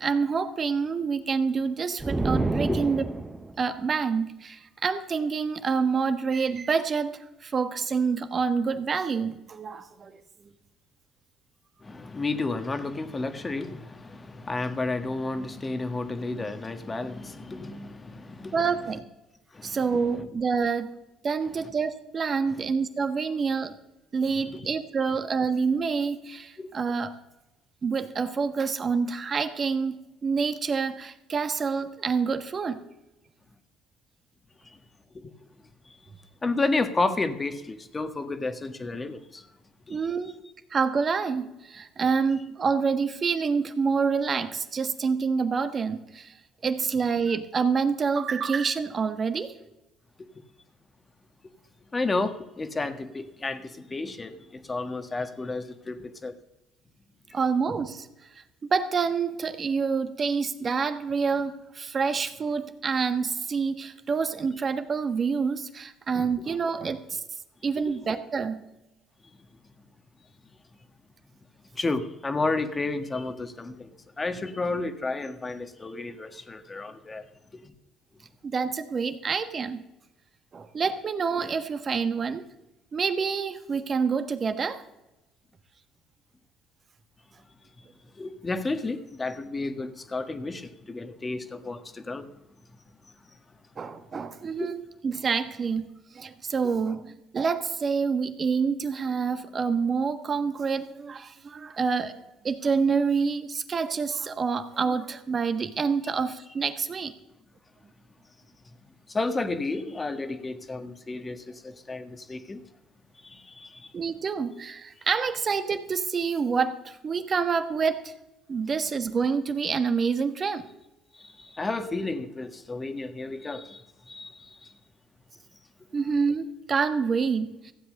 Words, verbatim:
I'm hoping we can do this without breaking the uh, bank. I'm thinking a moderate budget focusing on good value. Me too. I'm not looking for luxury. I am, but I don't want to stay in a hotel either. Nice balance. Perfect. So the tentative plan in Slovenia late April, early May, uh, with a focus on hiking, nature, castle, and good food. And plenty of coffee and pastries. Don't forget the essential elements. Hmm, how could I? I'm already feeling more relaxed just thinking about it. It's like a mental vacation already. I know it's antip- anticipation. It's almost as good as the trip itself. Almost. But then t- you taste that real fresh food and see those incredible views, and you know it's even better. True. I'm already craving some of those dumplings. I should probably try and find a Slovenian restaurant around there. That's a great idea. Let me know if you find one. Maybe we can go together. Definitely, that would be a good scouting mission to get a taste of what's to come. Mhm, exactly. So let's say we aim to have a more concrete uh, itinerary sketches or out by the end of next week. Sounds like a deal. I'll dedicate some serious research time this weekend. Me too. I'm excited to see what we come up with. This is going to be an amazing trip. I have a feeling it will Slovenia. Here we come. Mhm, can't wait.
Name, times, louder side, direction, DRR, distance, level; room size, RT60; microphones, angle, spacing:
voice 1, 0.0-3.1 3.6-10.5 18.5-19.0 19.6-20.9 21.2-23.7 24.1-27.2 27.8-32.8 39.9-40.3 40.7-46.3 46.6-49.5 57.3-58.1 58.6-67.2 67.6-68.6 78.4-79.8 80.5-82.4 82.9-84.8 93.8-95.9 96.1-102.1 102.4-107.1 113.9-118.1 118.5-120.7 125.9-127.7, right 5 dB, 40° right, 9 dB, 1.3 m, -27 dB
sound 1, 2.0-3.6, right 2 dB, 15° right, 0.8 m, -28 dB
voice 2, 11.8-18.5 19.5-20.2 22.6-22.7 24.3-24.7 25.0-25.2 26.6-26.7 34.6-34.8 35.1-35.2 35.9-36.0 36.4-39.5 39.9-40.0 51.9-56.3 66.5-66.6 67.8-67.9 71.7-77.2 88.1-92.3 94.6-94.7 109.1-112.6 113.2-113.9 121.1-124.7, left 3 dB, 25° left, 8 dB, 1.5 m, -32 dB
15.5 x 8.0 x 6.6 m, 0.95 s
supercardioid pair, 75°, 0 cm